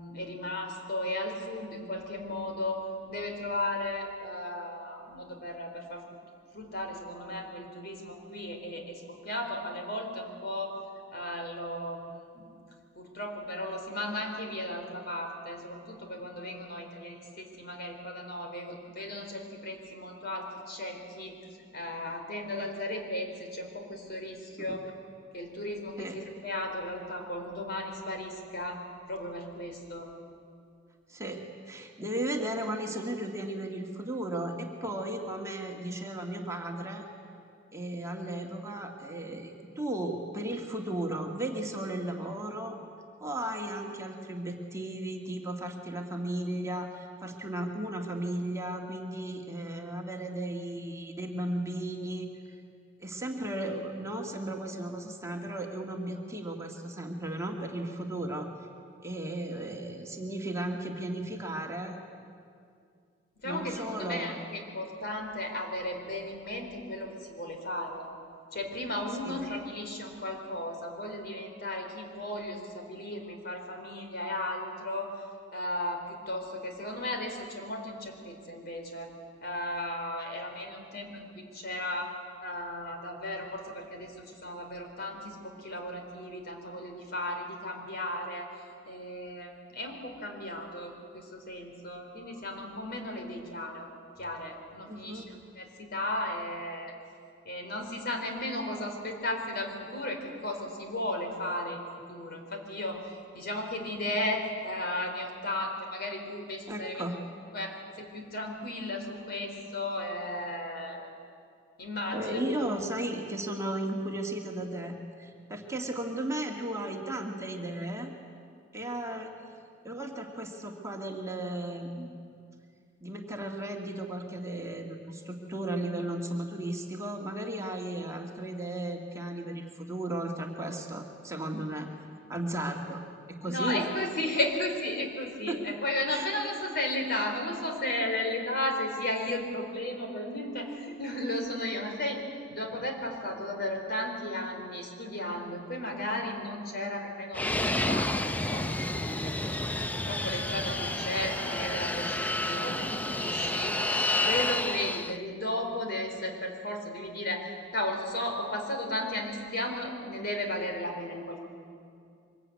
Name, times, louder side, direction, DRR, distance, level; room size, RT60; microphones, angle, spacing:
voice 1, 0.0-6.0 6.5-10.8 11.1-12.5 13.0-21.3 21.7-24.9 25.3-28.8 29.1-30.1 63.4-68.1 68.5-75.1 75.5-79.1 79.4-82.1 82.4-88.5 88.8-93.9 94.2-96.9 97.4-101.8 102.1-107.0 107.5-111.1 111.8-112.4 133.4-142.2 142.5-153.8 154.2-161.4, left 1 dB, 55° left, 3 dB, 4.2 m, -35 dB
voice 2, 31.1-37.1 37.7-42.8 43.2-52.3 53.0-58.5 59.0-62.0 63.4-64.3 69.3-69.4 94.9-95.3 106.7-107.2 112.1-118.1 118.7-119.3 119.8-122.1 123.0-131.9 132.3-133.0 133.3-133.8 135.5-135.8 136.1-136.3, right 1 dB, 15° right, 1 dB, 2.0 m, -35 dB
Fixed-wing aircraft airplane, 147.3-155.2, left 2 dB, 10° left, 0.6 m, -30 dB
24.5 x 22.5 x 9.6 m, 2.3 s
head